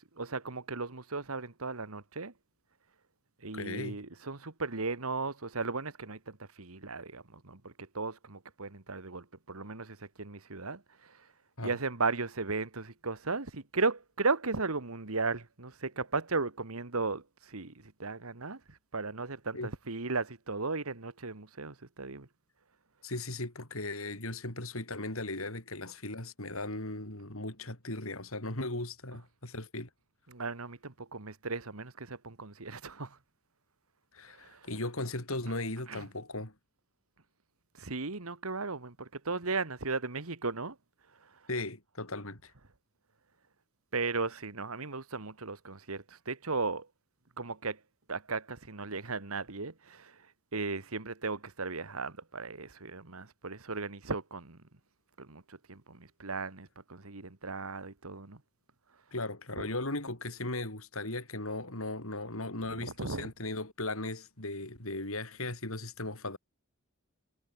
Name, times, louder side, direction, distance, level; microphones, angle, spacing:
voice 1, 0.0-2.3 3.4-11.3 11.6-22.3 30.3-33.2 34.3-34.7 35.9-36.0 37.8-40.8 43.9-46.9 47.4-47.8 48.1-50.2 50.5-54.6 55.2-58.4 59.6-59.7 62.8-63.3, right 3 dB, 85° right, 1.9 m, -36 dB
voice 2, 3.5-4.0 11.6-11.7 19.5-19.7 23.0-29.9 34.1-36.5 41.5-42.5 59.1-66.4, left 2 dB, 80° left, 5.9 m, -37 dB
head